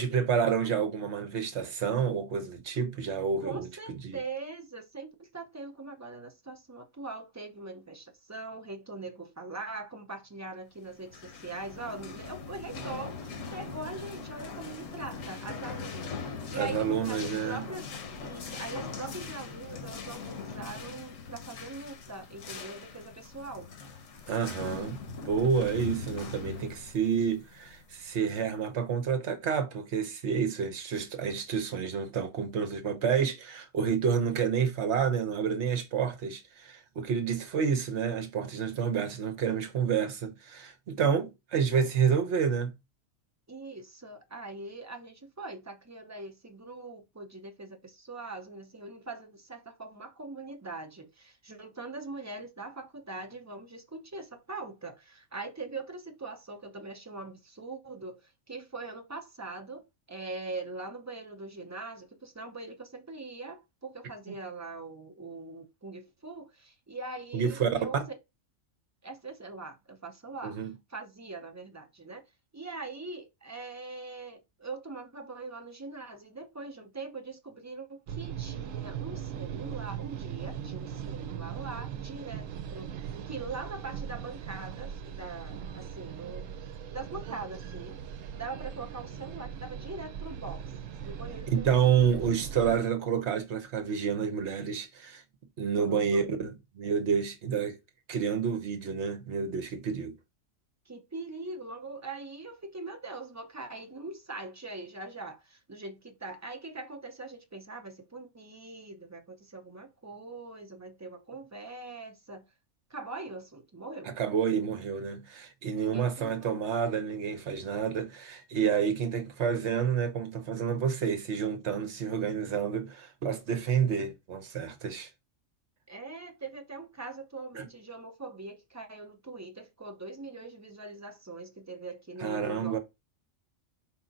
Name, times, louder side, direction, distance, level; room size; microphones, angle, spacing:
voice 1, 0.0-3.7 4.0-4.2 16.5-17.7 24.3-42.7 67.3-67.8 70.4-70.7 91.5-95.2 95.6-97.8 98.1-100.1 114.2-125.1 127.6-127.7 132.2-132.8, right 7 dB, 65° right, 1.1 m, -29 dB
voice 2, 3.4-17.9 18.2-23.7 43.5-68.2 69.0-72.2 72.5-86.5 86.9-88.0 88.4-90.7 91.0-92.0 95.8-96.3 100.9-112.4 112.9-114.1 115.7-116.6 125.9-132.8, right 3 dB, 20° right, 0.5 m, -42 dB
sound 1, 10.9-28.4, left 5 dB, 90° left, 1.2 m, -41 dB
sound 2, 78.1-92.8, right 8 dB, 90° right, 1.0 m, -39 dB
4.9 x 2.8 x 3.8 m
omnidirectional pair, 1.3 m